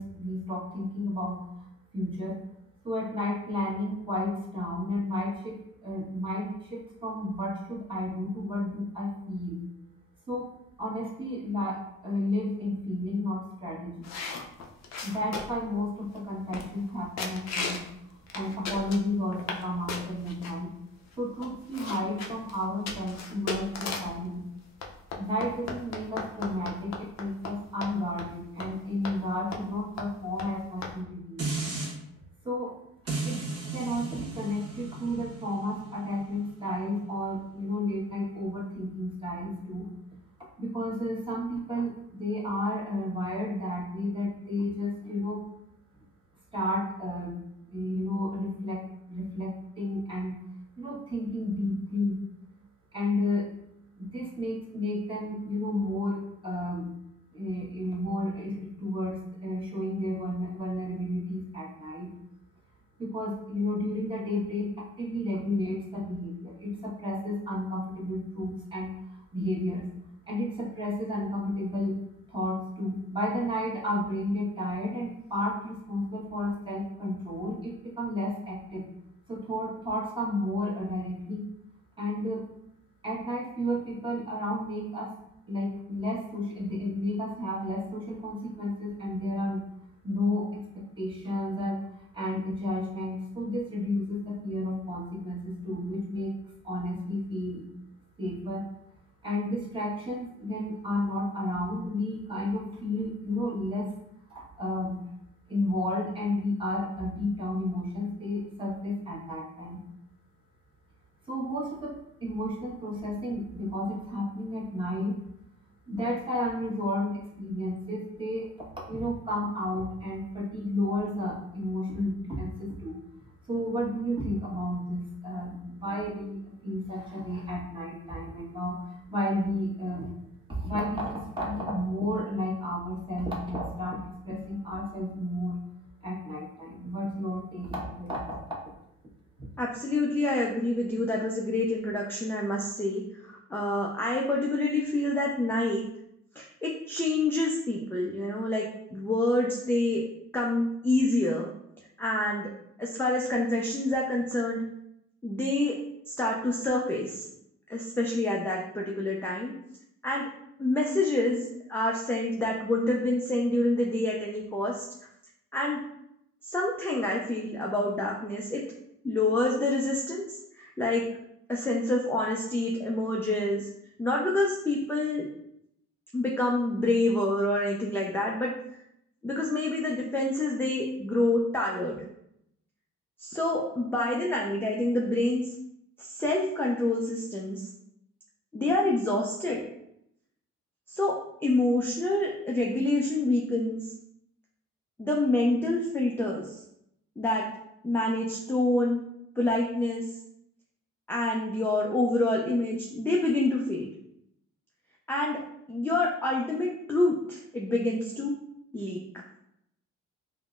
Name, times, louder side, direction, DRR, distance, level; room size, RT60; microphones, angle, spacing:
voice 1, 0.0-1.4 1.9-2.4 2.8-5.6 5.8-9.6 10.3-10.5 10.8-14.1 15.0-17.8 18.3-20.7 21.2-24.5 25.2-31.5 32.4-32.7 33.2-33.4 33.7-39.9 40.6-45.4 46.5-47.4 47.7-48.8 49.1-50.4 50.8-52.2 52.9-53.5 54.0-56.9 57.3-62.1 63.0-69.9 70.3-72.0 72.3-78.8 79.3-81.4 82.0-82.4 83.0-85.1 85.5-89.6 90.0-91.8 92.1-96.3 96.6-97.6 98.2-98.6 99.2-103.9 104.3-105.1 105.5-109.8 111.3-112.0 112.2-115.2 115.9-123.0 123.5-130.1 130.5-135.6 136.0-138.4 139.4-139.5, left 1 dB, 15° right, -5 dB, 1.1 m, -32 dB
sound 1, 14.0-15.7 16.2-16.3 16.5-16.9 17.2-17.9 18.3-19.6 19.9-20.5 21.1-21.2 21.4-24.2 24.8-27.5 27.8-27.9 28.2-28.3 28.6-28.7 29.0-29.2 29.5-29.7 30.0-30.1 30.4-30.5 30.8-30.9, left 4 dB, 60° left, 0.5 m, -36 dB
sound 2, 31.4-31.9 33.1-38.2 38.7-38.8, right 3 dB, 55° right, 1.0 m, -36 dB
voice 2, 139.6-145.8 146.4-150.0 150.3-151.5 152.0-152.5 152.8-154.6 155.2-155.8 156.1-157.3 157.7-159.5 160.0-160.2 160.6-164.9 165.5-165.8 166.5-168.6 169.0-170.3 170.5-171.0 171.5-173.7 174.0-175.3 176.1-178.5 179.2-182.0 183.2-185.4 186.0-187.7 188.5-189.6 190.9-191.1 191.4-193.8 195.0-196.6 197.2-197.5 197.8-199.0 199.4-200.0 201.1-203.9 205.1-205.4 205.7-208.3 208.7-209.0, left 2 dB, 10° left, -2 dB, 0.3 m, -27 dB
3.6 x 2.0 x 2.4 m, 0.77 s
cardioid pair, 90°, 30 cm